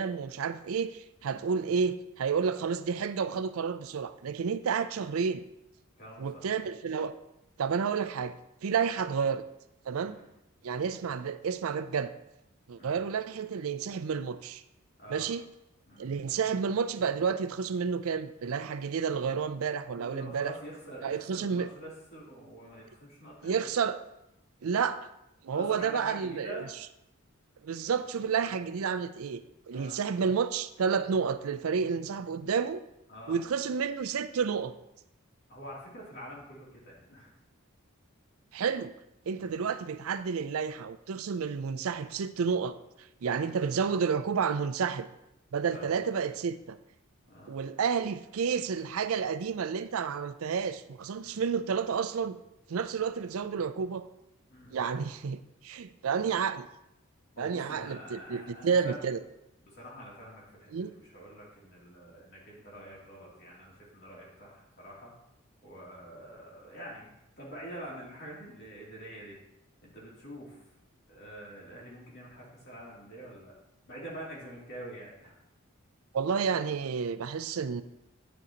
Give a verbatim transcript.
ومش عارف ايه، هتقول ايه؟ هيقول لك خلاص دي حجه وخدوا قرار بسرعه. لكن انت قاعد شهرين وبتعمل في الهواء. طب انا هقول لك حاجه، في لائحه اتغيرت، تمام؟ يعني اسمع ده، اسمع ده بجد. غيروا لائحه اللي ينسحب من الماتش، ماشي؟ اللي ينسحب من الماتش بقى دلوقتي يتخصم منه كام؟ اللائحه الجديده اللي غيروها امبارح ولا اول امبارح، بقى يتخصم من... يخسر. لا ما هو ده بقى ال... بالظبط. شوف اللائحه الجديده عملت ايه. اللي ينسحب من الماتش ثلاث نقط للفريق اللي انسحب قدامه، ويتخصم منه ست نقط. هو على فكره في العالم كله كده يعني. حلو. انت دلوقتي بتعدل اللائحه وبتخصم من المنسحب ست نقط، يعني انت بتزود العقوبه على المنسحب، بدل ثلاثه بقت سته. والاهلي في كيس الحاجه القديمه اللي انت ما عملتهاش ما خصمتش منه الثلاثه اصلا، في نفس الوقت بتزود العقوبه. يعني بأنهي عقل؟ بأنهي عقل بتعمل كده؟ بصراحه انا فاهمك في الحته، مش هقول لك ان انك انت رايك غلط، يعني انا شايف ان رايك صح بصراحه. ويعني طب بعيدا عن الحاجات الاداريه دي، انت بتشوف آه الاهلي ممكن يعمل حاجه في كاس العالم للانديه ولا لا؟ بعيدا بقى انك زملكاوي يعني. والله يعني بحس ان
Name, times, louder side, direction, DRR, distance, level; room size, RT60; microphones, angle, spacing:
voice 1, 0.0-5.4 6.2-7.1 7.6-8.3 8.6-9.4 9.9-10.2 10.6-12.1 12.7-14.6 15.1-15.4 16.0-20.5 21.0-21.7 23.4-24.0 24.6-25.1 25.4-26.7 27.6-29.4 29.7-32.8 33.3-34.7 38.5-38.9 39.3-42.7 43.2-45.1 45.5-46.8 47.5-52.4 52.7-54.0 54.7-56.7 57.4-59.2 60.7-60.9 76.1-77.8, right 6 dB, 75° right, 12 dB, 0.4 m, -30 dB
voice 2, 6.0-6.5 10.0-10.3 10.8-11.0 12.8-13.0 15.0-15.3 15.9-16.1 19.9-23.7 25.5-26.7 29.7-30.0 33.1-33.4 35.5-37.3 39.3-39.6 43.3-43.5 45.7-45.9 47.3-47.6 51.1-51.4 54.5-54.8 57.4-59.1 59.6-65.1 65.6-67.1 67.4-69.4 69.8-70.6 71.1-73.5 73.8-75.4, right 1 dB, 50° left, -5 dB, 2.7 m, -46 dB
9.2 x 7.4 x 2.9 m, 0.84 s
head